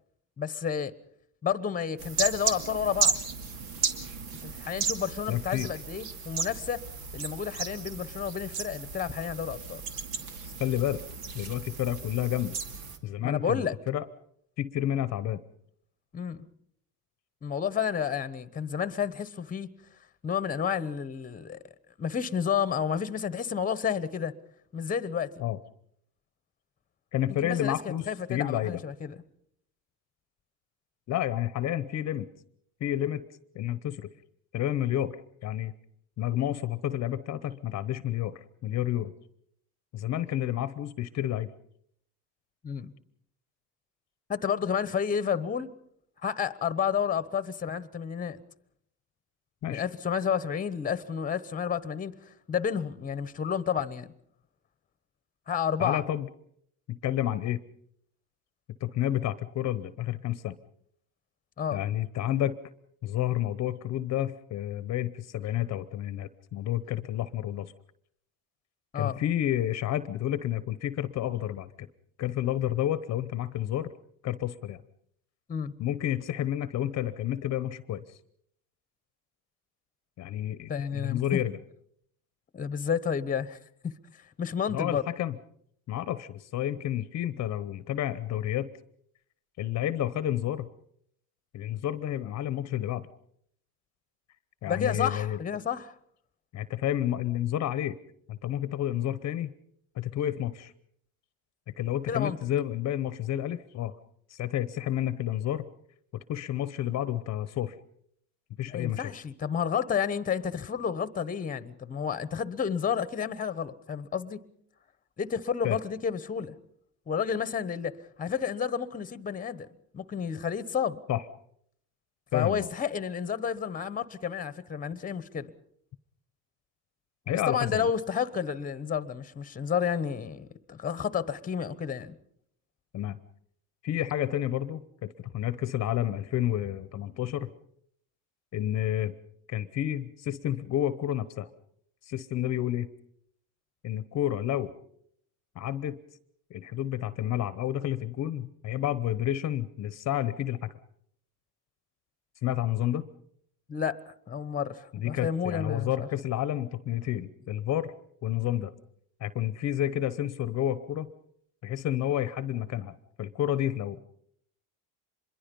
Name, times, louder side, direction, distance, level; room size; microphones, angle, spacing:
voice 1, 0.4-0.9 1.4-3.1 4.4-6.8 7.1-9.8 13.2-13.8 16.1-16.4 17.4-19.7 20.2-21.6 22.0-24.3 24.7-25.3 27.4-27.8 28.1-29.2 42.6-42.9 44.3-45.7 46.2-48.4 49.7-52.2 52.5-54.1 55.5-56.0 61.6-61.8 68.9-69.2 75.5-75.7 80.7-81.4 82.5-83.6 83.8-83.9 84.4-85.0 94.6-96.0 102.1-102.4 108.6-114.4 115.2-116.5 117.1-117.9 118.2-119.7 119.9-121.0 122.3-125.5 127.3-132.1 153.7-156.1, left 7 dB, 20° left, 1.1 m, -30 dB
sound 1, 2.0-13.0, right 5 dB, 80° right, 2.6 m, -34 dB
voice 2, 5.3-5.7 10.4-11.0 11.3-12.6 13.0-14.0 14.6-15.4 25.4-25.6 27.1-28.8 31.1-32.3 32.8-33.2 33.5-34.1 34.5-35.2 35.4-35.7 36.2-39.1 39.9-41.5 49.6-49.8 55.8-56.3 56.9-57.6 58.8-60.6 61.7-62.6 63.0-67.7 68.9-71.9 72.2-73.9 74.2-74.8 75.8-78.2 80.2-81.5 84.7-85.4 85.9-88.7 89.6-90.7 91.5-93.1 94.6-95.4 96.5-98.0 98.3-99.5 100.0-100.7 101.8-103.9 104.3-105.6 106.3-107.7 108.6-109.1 115.6-115.8 121.1-121.2 122.3-122.7 127.3-127.9 132.9-133.2 133.8-137.5 138.5-139.1 139.5-141.5 142.0-142.9 143.8-144.7 145.6-146.0 146.5-150.7 152.4-153.0 154.9-157.9 158.2-158.7 159.2-161.1 161.6-162.9 163.2-164.0, left 12 dB, 45° left, 0.9 m, -30 dB
25.5 x 22.0 x 5.4 m
cardioid pair, 115°, 37 cm